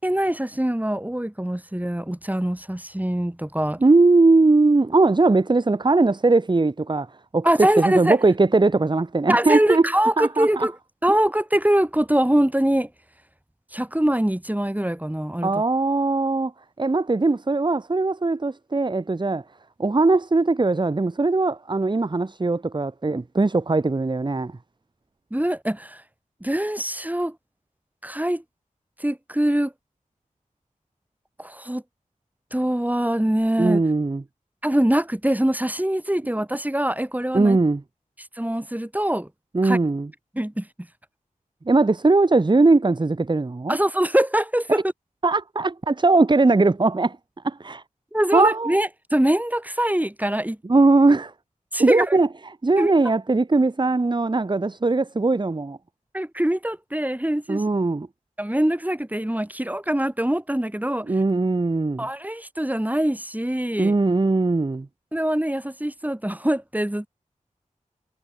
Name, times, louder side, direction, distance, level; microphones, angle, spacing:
voice 1, 0.0-3.8 7.4-8.2 9.3-10.7 11.0-12.9 13.7-15.5 25.3-26.0 26.4-27.3 28.0-28.4 29.0-29.7 31.4-31.8 32.5-33.8 34.6-37.6 38.4-39.3 39.6-39.8 40.4-40.7 43.7-44.8 48.1-50.6 51.7-52.2 52.8-52.9 56.1-57.6 58.4-61.1 62.0-63.9 65.1-67.1, right 1 dB, 10° right, 7.6 m, -23 dB
voice 2, 3.8-7.1 7.3-9.8 10.2-10.7 15.4-16.5 16.8-19.4 19.8-24.5 33.6-34.2 37.3-37.8 39.5-40.1 41.7-43.8 45.2-47.2 47.4-47.8 48.3-48.8 50.7-51.3 51.8-55.8 57.5-58.1 61.1-62.1 63.8-64.9, right 3 dB, 35° right, 0.9 m, -20 dB
wide cardioid pair, 65°, 14 cm